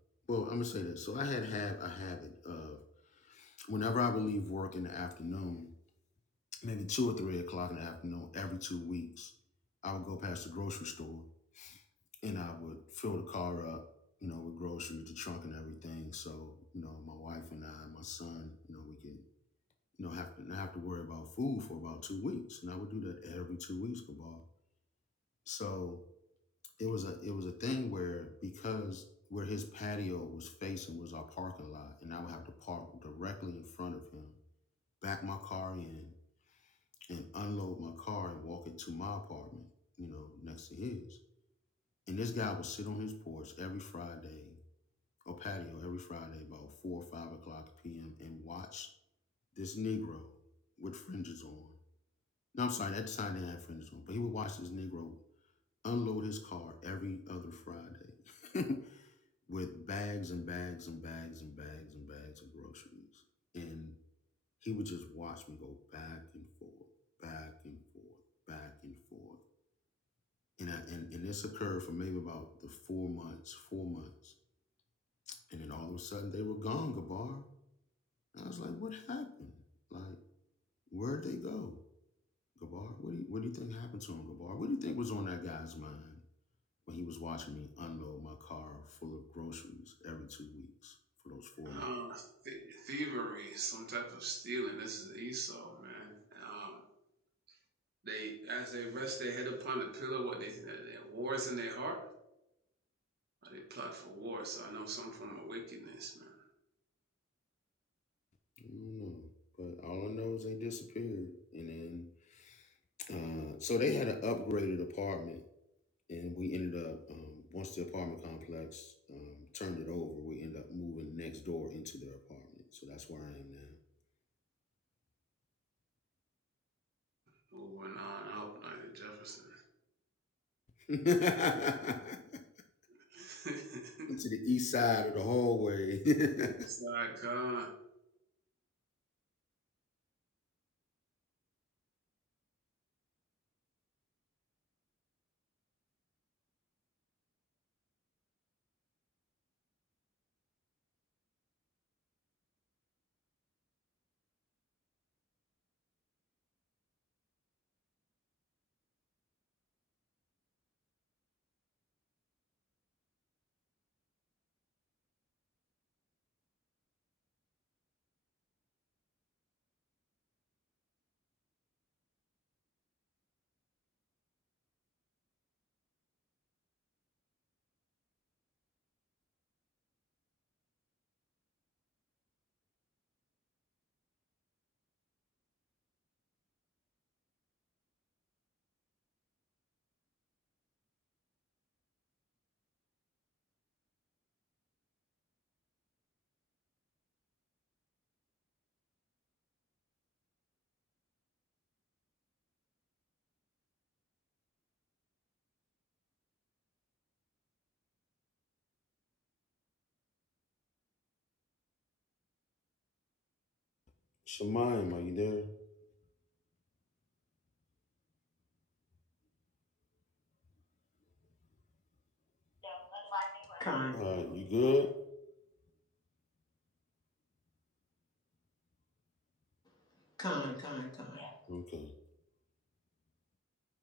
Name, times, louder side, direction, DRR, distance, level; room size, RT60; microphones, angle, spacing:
voice 1, 0.3-2.8 3.7-5.7 6.6-9.3 9.8-11.2 11.6-11.7 12.2-13.8 14.2-19.2 20.0-24.4 25.5-26.0 26.8-29.0 29.3-34.3 35.0-36.0 37.1-39.6 40.0-41.1 42.1-44.4 45.3-48.9 49.6-50.3 50.8-51.7 52.5-55.1 55.8-57.9 58.5-58.9 59.5-62.8 63.5-63.9 64.6-66.7 67.2-67.8 68.5-69.4 70.6-74.1 75.5-77.5 78.4-79.3 79.9-80.2 80.9-81.7 82.6-86.1 86.9-89.8 90.0-90.9 91.3-91.8 108.7-109.2 109.6-112.1 113.1-115.4 116.1-122.4 122.8-123.6 130.9-132.4 134.1-136.7 214.3-215.4 223.9-224.9 231.5-231.9, left 3 dB, 35° left, 8 dB, 0.4 m, -39 dB
voice 2, 91.6-96.8 97.5-97.6 98.0-102.1 103.4-106.4 127.5-129.6 132.9-134.2 136.4-137.7, right 2 dB, 50° right, 2 dB, 1.6 m, -41 dB
voice 3, 222.6-224.4 230.2-231.3, left 2 dB, 20° left, -2 dB, 2.0 m, -39 dB
8.9 x 5.4 x 3.6 m, 0.83 s
head